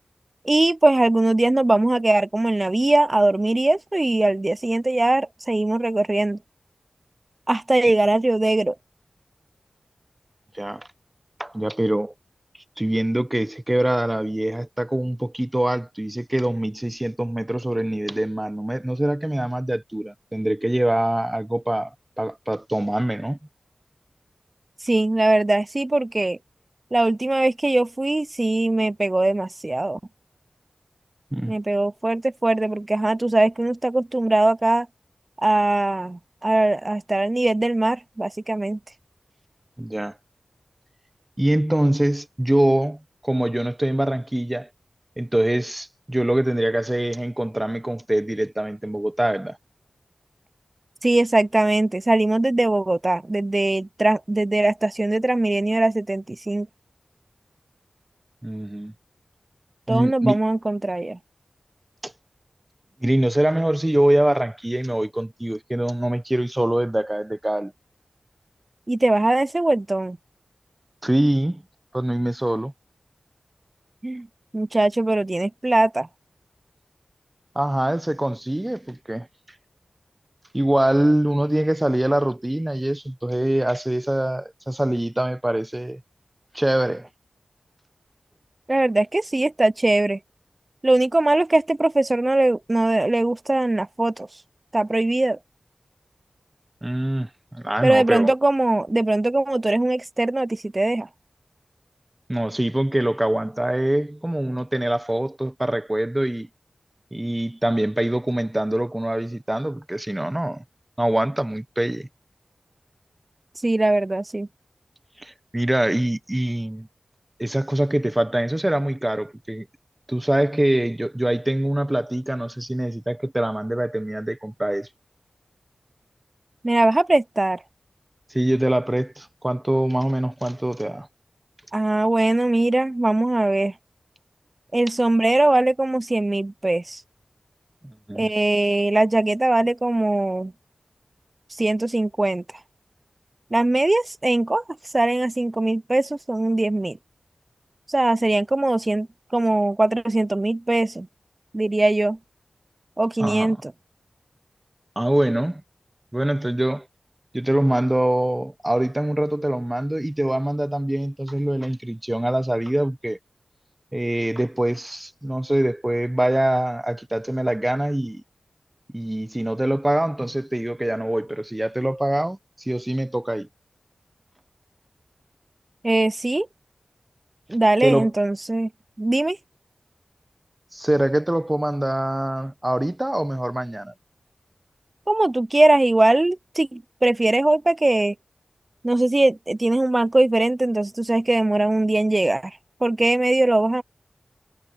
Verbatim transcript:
Y pues algunos días nos vamos a quedar como en la vía a dormir y eso, y al día siguiente ya seguimos recorriendo hasta llegar a Río Negro. Ya, ya, pero estoy viendo que ese Quebrada la Vieja está como un poquito alto. Dice que dos mil seiscientos metros sobre el nivel del mar. ¿No, me- no será que me da más de altura? Tendré que llevar algo para tomarme, ¿no? Sí, la verdad sí, porque la última vez que yo fui sí me pegó demasiado. Mm. Me pegó fuerte, fuerte, porque ajá, tú sabes que uno está acostumbrado acá a, a, a estar al nivel del mar, básicamente. Ya. Y entonces yo, como yo no estoy en Barranquilla, entonces yo lo que tendría que hacer es encontrarme con ustedes directamente en Bogotá, ¿verdad? Sí, exactamente. Salimos desde Bogotá, desde, Tra- desde la estación de Transmilenio de la setenta y cinco. Ujú. Todos Mm, nos mi- vamos a encontrar allá. Mire, ¿y no será mejor si yo voy a Barranquilla y me voy contigo? Es que no, no me quiero ir solo desde acá, desde Cali. Y te vas a dar ese vueltón, Sí, pues no irme solo. muchacho, pero tienes plata. Ajá, se consigue, porque igual uno tiene que salir de la rutina y eso, entonces hacer esa, esa salidita me parece chévere. La verdad es que sí, está chévere. Lo único malo es que a este profesor no le, no le gustan las fotos. Está prohibido. Mm, ah, Pero de no, pronto pero como, de pronto como tú eres un externo, a ti sí te deja. no, sí, porque lo que aguanta es como uno tener las fotos para recuerdo y, y también para ir documentando lo que uno va visitando, porque si no, no, no aguanta muy pelle. Sí, la verdad, sí. Mira, y, y esas cosas que te faltan, eso será muy caro, porque tú sabes que yo, yo ahí tengo una platica, no sé si necesitas que te la mande para terminar de comprar eso. ¿Me la vas a prestar? Sí, yo te la presto. ¿Cuánto, más o menos, cuánto te da? Ah, bueno, mira, vamos a ver. El sombrero vale como cien mil pesos. Ujú. Eh, la chaqueta vale como ciento cincuenta. Las medias en cosas salen a cinco mil pesos, son diez mil. O sea, serían como doscientos, como cuatrocientos mil pesos, diría yo, o Ah, quinientos. ah, bueno. Bueno, entonces yo, yo te los mando, ahorita en un rato te los mando y te voy a mandar también entonces lo de la inscripción a la salida, porque eh, después, no sé, después vaya a quitárteme las ganas y, y si no te lo he pagado, entonces te digo que ya no voy, pero si ya te lo he pagado, sí o sí me toca ir. Eh, sí, Te dale, lo, entonces, dime. ¿será que te lo puedo mandar ahorita o mejor mañana? Como tú quieras, igual si prefieres hoy para que, no sé si eh, tienes un banco diferente, entonces tú sabes que demoran un día en llegar. ¿Por qué medio lo vas a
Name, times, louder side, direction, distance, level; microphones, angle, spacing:
voice 1, 0.4-6.4 7.5-8.7 24.8-26.4 26.9-30.0 31.5-34.9 35.4-38.8 51.0-56.7 59.9-61.2 68.9-70.2 74.0-74.3 74.5-76.1 88.7-90.2 90.8-94.3 94.7-95.4 97.8-101.1 113.6-114.5 126.6-127.6 131.7-133.7 134.7-137.0 138.1-140.5 141.5-142.4 143.5-144.6 144.9-147.0 147.9-149.1 149.3-151.1 151.5-152.2 153.0-153.7 175.8-176.5 177.5-178.7 179.0-179.4 185.1-188.1 188.8-193.8, right 2 dB, 35° right, 0.6 m, -21 dB
voice 2, 10.5-10.9 11.4-12.1 12.8-23.4 31.3-31.6 39.8-40.1 41.4-44.7 45.2-49.6 58.4-58.9 59.9-60.4 62.0-62.1 63.0-67.7 71.0-71.6 71.9-72.7 77.5-79.3 80.5-86.0 86.5-87.1 96.8-98.3 102.3-106.5 107.1-110.6 111.0-112.1 115.2-116.9 117.4-119.7 120.1-124.9 128.3-131.1 137.8-138.3 153.2-153.6 155.0-155.6 156.1-156.9 157.3-163.2 163.9-168.2 168.9-173.5 177.8-178.1 180.7-183.9, right 1 dB, 20° right, 1.0 m, -24 dB
cardioid pair, 45°, 0 cm